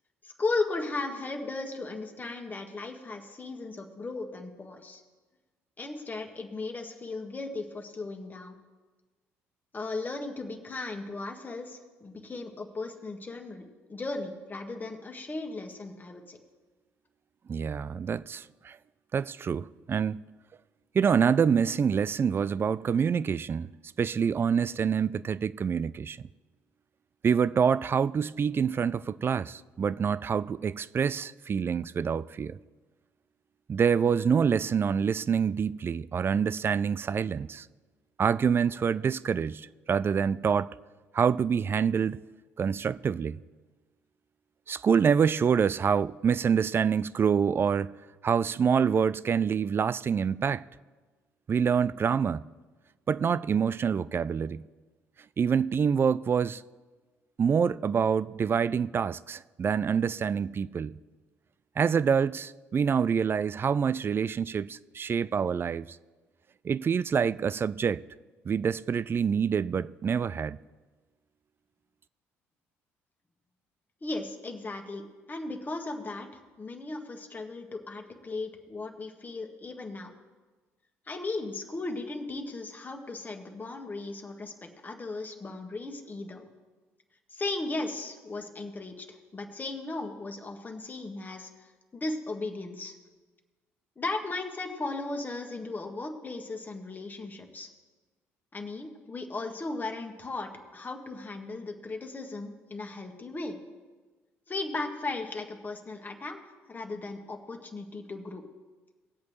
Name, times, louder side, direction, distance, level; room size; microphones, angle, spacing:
voice 1, 0.2-5.0 5.8-8.6 9.7-16.4 74.0-76.3 76.6-80.1 81.1-86.5 87.3-92.9 93.9-97.7 98.5-103.6 104.5-106.4 106.7-108.4, left 3 dB, 30° left, 1.7 m, -36 dB
voice 2, 17.5-18.8 19.1-20.2 20.9-23.7 24.0-26.2 27.2-32.6 33.7-37.7 38.2-40.7 41.1-42.2 42.6-43.4 44.7-47.9 48.2-50.6 51.5-52.4 53.1-54.6 55.4-56.6 57.4-61.0 61.8-65.9 66.6-68.0 68.5-70.6, right 7 dB, 35° right, 0.4 m, -26 dB
20.5 x 8.3 x 3.2 m
hypercardioid pair, 55°, 6 cm